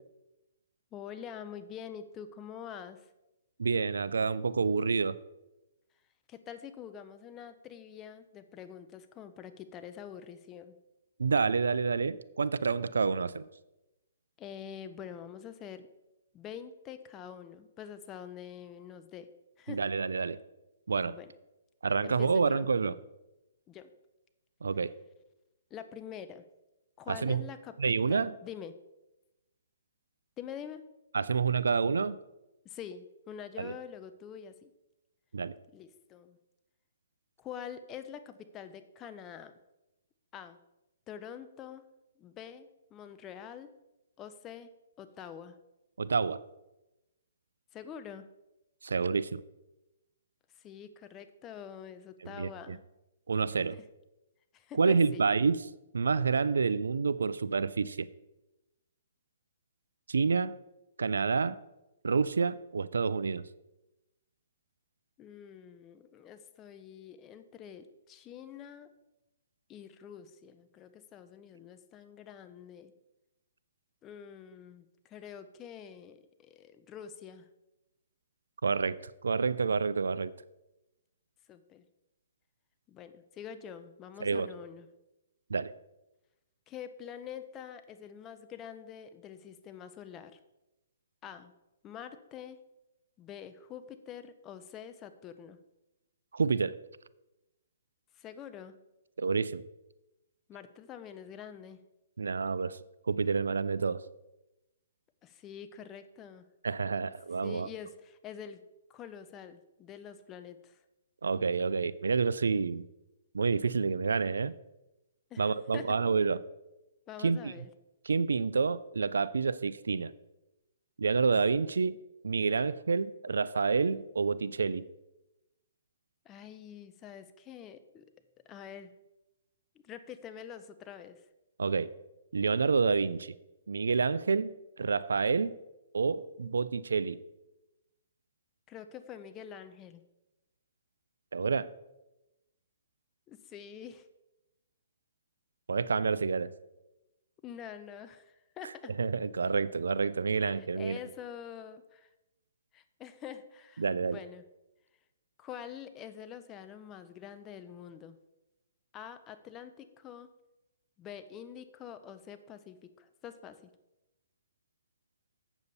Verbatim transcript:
Hola, muy bien. ¿Y tú cómo vas? Bien, acá un poco aburrido. ¿Qué tal si jugamos una trivia de preguntas como para quitar esa aburrición? Dale, dale, dale. ¿Cuántas preguntas cada uno hacemos? Eh, bueno, vamos a hacer veinte cada uno, pues hasta donde nos dé. Dale, dale, dale. Bueno, Bueno, ¿arrancas vos empiezo o arranco yo. yo? Yo. Ok. La primera. ¿Cuál es ¿Hacemos la una y capital? una? Dime. Dime, dime. ¿Hacemos una cada uno? Sí, una yo, Dale, luego tú y así. dale. Listo. ¿Cuál es la capital de Canadá? A. Toronto. B. Montreal. O C. Ottawa. Ottawa, ¿Seguro? segurísimo. Sí, correcto, es Bien, bien, bien. Ottawa. uno a cero. ¿Cuál es el Sí. país más grande del mundo por superficie? ¿China, Canadá, Rusia o Estados Unidos? Mm, estoy entre China y Rusia. Creo que Estados Unidos no es tan grande. Mm, creo que eh, Rusia. Correcto, correcto, correcto, correcto. Súper. Bueno, sigo yo. Vamos Seguimos. uno a uno. Dale. ¿Qué planeta es el más grande del sistema solar? A. Marte. B. Júpiter. O C. Saturno. Júpiter, ¿Seguro? segurísimo. Marte también es grande. No, pero es Júpiter el más grande de todos. Sí, correcto. Sí, y Vamos. es, es el colosal de los planetas. Ok, ok. Mirá que yo soy muy difícil de que me gane, ¿eh? Vamos, vamos, ahora voy yo. Vamos ¿Quién, a ver. pin- quién pintó la Capilla Sixtina? ¿Leonardo da Vinci, Miguel Ángel, Rafael o Botticelli? Ay, ¿sabes qué? A ver, repítemelos otra vez. Ok. Leonardo da Vinci, Miguel Ángel, Rafael o Botticelli. Creo que fue Miguel Ángel. ¿Ahora? Sí, Podés cambiar si querés. no, no. Correcto, correcto. Miguel Ángel, Miguel Ángel. Eso. Dale, dale. Bueno, ¿cuál es el océano más grande del mundo? A, Atlántico, B, Índico o C, Pacífico. Esto es fácil.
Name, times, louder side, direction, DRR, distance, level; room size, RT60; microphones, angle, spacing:
voice 1, 0.9-3.1 6.3-10.8 14.4-15.9 16.3-19.3 19.6-19.8 21.1-21.3 22.0-22.7 23.7-23.9 25.7-26.4 27.0-27.7 28.1-28.7 30.4-30.8 32.6-34.7 35.7-36.4 37.4-39.5 40.3-40.6 41.1-41.8 42.2-43.7 44.2-44.7 45.0-45.6 47.7-48.2 50.5-52.8 53.7-53.9 54.5-55.3 65.2-68.9 69.7-72.9 74.0-77.5 81.5-81.9 82.9-84.9 86.7-90.4 91.2-91.5 91.8-92.6 93.2-95.6 98.2-98.7 100.5-101.8 105.2-106.5 107.4-108.6 108.9-110.8 115.3-115.9 117.1-117.7 126.2-128.0 128.5-128.9 129.8-131.2 138.7-140.0 143.3-144.1 147.4-148.9 150.6-152.1 152.7-154.4 155.4-158.2 158.9-160.3 161.0-163.7, left 8 dB, 20° left, 10 dB, 0.6 m, -46 dB
voice 2, 3.6-5.2 11.2-13.5 19.7-20.4 20.9-21.2 21.8-23.0 24.6-25.0 27.1-27.4 27.8-28.3 31.1-32.2 33.6-33.7 35.3-35.5 46.0-46.4 48.8-49.4 52.4-52.8 53.3-53.8 54.8-55.6 55.9-58.1 60.1-60.6 61.0-61.6 62.0-63.4 78.6-79.0 79.2-80.3 84.2-84.5 85.5-85.7 96.3-96.8 99.2-99.6 102.2-102.8 103.1-104.1 106.6-107.7 111.2-112.9 113.3-114.5 115.4-116.4 117.2-117.5 118.1-120.1 121.0-122.0 122.2-124.8 131.6-131.9 132.3-133.3 133.7-135.5 135.9-137.2 141.3-141.7 145.7-146.5 149.0-151.0 153.8-154.2, right 5 dB, 90° right, 17 dB, 0.4 m, -28 dB
8.1 x 7.0 x 4.1 m, 0.96 s
hypercardioid pair, 145°, 0 cm